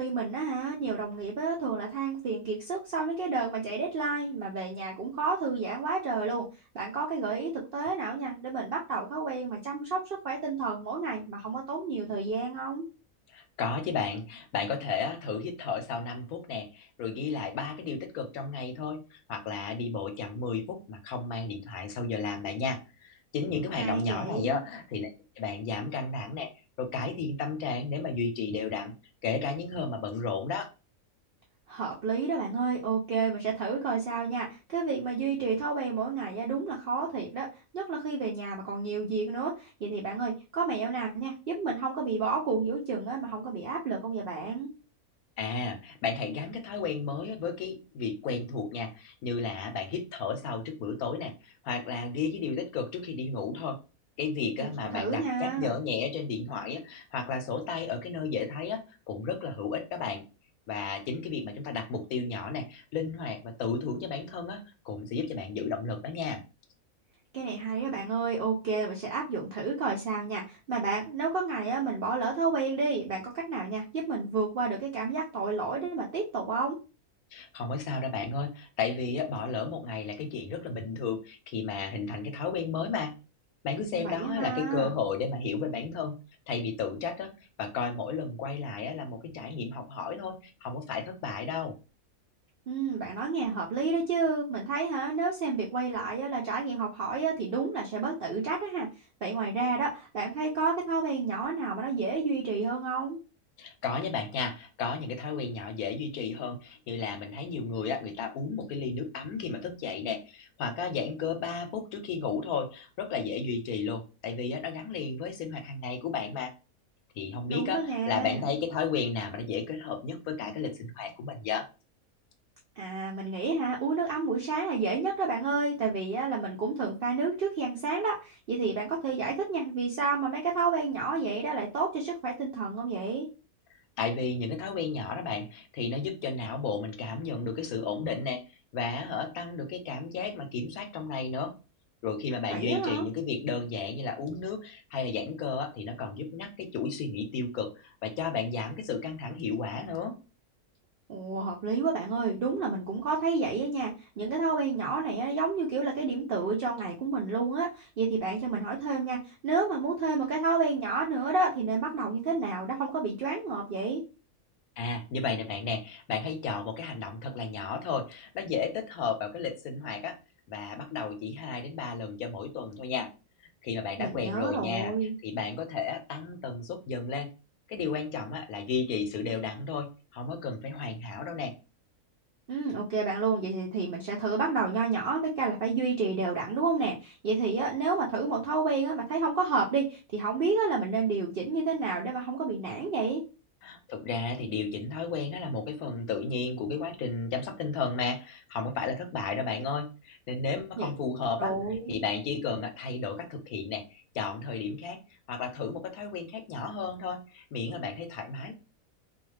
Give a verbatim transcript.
Bên mình á hả, nhiều đồng nghiệp á, thường là than phiền kiệt sức sau mấy cái đợt mà chạy deadline mà về nhà cũng khó thư giãn quá trời luôn. Bạn có cái gợi ý thực tế nào nha để mình bắt đầu thói quen mà chăm sóc sức khỏe tinh thần mỗi ngày mà không có tốn nhiều thời gian không? Có chứ bạn, bạn có thể á, thử hít thở sau năm phút nè, rồi ghi lại ba cái điều tích cực trong ngày thôi, hoặc là đi bộ chậm mười phút mà không mang điện thoại sau giờ làm bạn nha. Chính những cái hoạt Hay động nhỏ này vậy. á thì nó giúp cho bạn giảm căng thẳng nè, rồi cải thiện tâm trạng để mà duy trì đều đặn, kể cả những hôm mà bận rộn đó. Hợp lý đó bạn ơi, ok mình sẽ thử coi sao nha. Cái việc mà duy trì thói quen mỗi ngày á, đúng là khó thiệt đó, nhất là khi về nhà mà còn nhiều việc nữa. Vậy thì bạn ơi, có mẹo nào nha, giúp mình không có bị bỏ cuộc giữa chừng á, mà không có bị áp lực không vậy bạn? À, bạn hãy gắn cái thói quen mới á với cái việc quen thuộc nha, như là bạn hít thở sâu trước bữa tối nè, hoặc là ghi cái điều tích cực trước khi đi ngủ thôi. Cái việc á, Mình sẽ mà bạn thử đặt nhắc nha. nhở nhẹ trên điện thoại á, hoặc là sổ tay ở cái nơi dễ thấy á, cũng rất là hữu ích đó bạn. Và chính cái việc mà chúng ta đặt mục tiêu nhỏ nè, linh hoạt và tự thưởng cho bản thân á, cũng sẽ giúp cho bạn giữ động lực đó nha. Cái này hay á bạn ơi, ok mình sẽ áp dụng thử coi sao nha. Mà bạn, nếu có ngày á, mình bỏ lỡ thói quen đi, bạn có cách nào nha, giúp mình vượt qua được cái cảm giác tội lỗi để mà tiếp tục không? Không có sao đâu bạn ơi, tại vì á, bỏ lỡ một ngày là cái chuyện rất là bình thường khi mà hình thành cái thói quen mới mà. Bạn cứ xem Vậy đó á là cái cơ ha. hội để mà hiểu về bản thân, thay vì tự trách á, và coi mỗi lần quay lại á là một cái trải nghiệm học hỏi thôi, không có phải thất bại đâu. Ừm, bạn nói nghe hợp lý đó chứ. Mình thấy hả, nếu xem việc quay lại á, là trải nghiệm học hỏi á, thì đúng là sẽ bớt tự trách á ha. Vậy ngoài ra đó, bạn thấy có cái thói quen nhỏ nào mà nó dễ duy trì hơn không? Có nha bạn nha, có những cái thói quen nhỏ dễ duy trì hơn, như là mình thấy nhiều người á, người ta uống một cái ly nước ấm khi mà thức dậy nè, hoặc á, giãn cơ ba phút trước khi ngủ thôi, rất là dễ duy trì luôn, tại vì á, nó gắn liền với sinh hoạt hàng ngày của bạn mà. Thì không biết Đúng á, đó là bạn nha. thấy cái thói quen nào mà nó dễ kết hợp nhất với cả cái lịch sinh hoạt của mình vậy? À, mình nghĩ ha, uống nước ấm buổi sáng là dễ nhất đó bạn ơi, tại vì á, là mình cũng thường pha nước trước khi ăn sáng đó. Vậy thì bạn có thể giải thích nha, vì sao mà mấy cái thói quen nhỏ vậy đó lại tốt cho sức khỏe tinh thần không vậy? Tại vì những cái thói quen nhỏ đó bạn, thì nó giúp cho não bộ mình cảm nhận được cái sự ổn định nè, và hả, tăng được cái cảm giác mà kiểm soát trong ngày nữa. Rồi khi mà bạn Vậy á duy trì hả? những cái việc đơn giản như là uống nước hay là giãn cơ á, thì nó còn giúp ngắt cái chuỗi suy nghĩ tiêu cực và cho bạn giảm cái sự căng thẳng hiệu quả nữa. Ồ, hợp lý quá bạn ơi, đúng là mình cũng có thấy vậy á nha. Những cái thói quen nhỏ này á, giống như kiểu là cái điểm tựa cho ngày của mình luôn á. Vậy thì bạn cho mình hỏi thêm nha, nếu mà muốn thêm một cái thói quen nhỏ nữa đó thì nên bắt đầu như thế nào đó không có bị choáng ngợp vậy? À, như vậy nè bạn nè, bạn hãy chọn một cái hành động thật là nhỏ thôi, nó dễ tích hợp vào cái lịch sinh hoạt á, và bắt đầu chỉ hai đến ba lần cho mỗi tuần thôi nha. Khi mà bạn đã Mình quen nhớ rồi nha, rồi. thì bạn có thể tăng tần suất dần lên. Cái điều quan trọng á, là duy trì sự đều đặn thôi, không có cần phải hoàn hảo đâu nè. Ừ, ok bạn luôn. Vậy thì, thì mình sẽ thử bắt đầu nho nhỏ với cái là phải duy trì đều đặn đúng không nè? Vậy thì á, nếu mà thử một thói quen á, mà thấy không có hợp đi thì không biết á, là mình nên điều chỉnh như thế nào để mà không có bị nản vậy? Thực ra thì điều chỉnh thói quen nó là một cái phần tự nhiên của cái quá trình chăm sóc tinh thần mà, không có phải là thất bại đâu bạn ơi. Nên nếu nó không Vậy phù hợp á, rồi. thì bạn chỉ cần là thay đổi cách thực hiện nè, chọn thời điểm khác, hoặc là thử một cái thói quen khác nhỏ hơn thôi, miễn là bạn thấy thoải mái.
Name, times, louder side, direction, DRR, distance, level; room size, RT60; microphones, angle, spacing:
voice 1, 0.0-6.5 6.7-12.9 23.8-24.6 31.7-37.5 37.7-44.7 54.6-55.7 67.3-76.8 84.0-84.9 92.7-98.9 99.2-103.2 117.5-118.4 122.8-133.3 142.5-143.1 151.1-164.0 174.0-175.1 182.5-193.2 200.8-200.9 201.4-202.0, right 4 dB, 75° right, -1 dB, 0.5 m, -30 dB
voice 2, 13.3-25.1 25.4-26.5 26.8-28.9 29.2-30.7 45.4-51.3 51.6-53.8 54.2-60.2 60.7-66.4 77.3-83.1 83.6-86.1 86.5-87.3 87.6-91.7 103.6-116.5 117.2-121.6 134.0-138.4 138.7-141.5 142.0-150.1 164.8-170.2 170.5-173.1 173.6-174.9 175.2-177.3 177.7-181.5 193.6-201.5 201.9-205.0 205.3-208.5, left 5 dB, 85° left, 7 dB, 1.1 m, -33 dB
2.4 x 2.3 x 3.1 m, 0.30 s
omnidirectional pair, 1.5 m